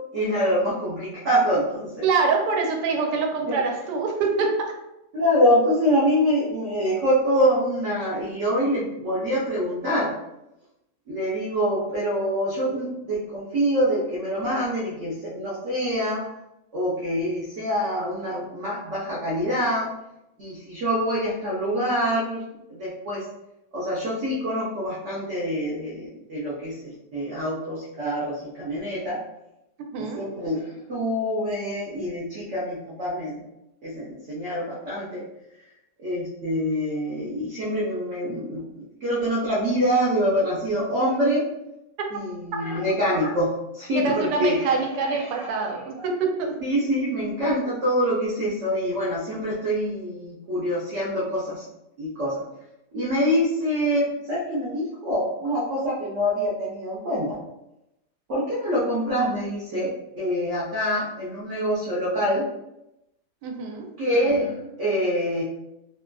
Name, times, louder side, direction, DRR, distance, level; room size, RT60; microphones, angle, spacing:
voice 1, 0.1-2.0 3.5-3.6 5.1-10.1 11.1-16.3 16.7-19.9 20.4-22.4 22.7-23.2 23.7-29.2 30.0-33.4 33.8-35.2 36.0-41.5 42.1-45.6 45.9-46.0 46.6-51.7 52.0-52.4 52.9-57.4 58.3-62.5 64.0-65.4, equal, 55° right, -7 dB, 0.8 m, -25 dB
voice 2, 2.0-4.7 29.8-30.2 43.9-46.5 63.4-63.9, right 4 dB, 80° right, 2 dB, 1.2 m, -25 dB
3.0 x 2.4 x 2.3 m, 0.88 s
omnidirectional pair, 1.8 m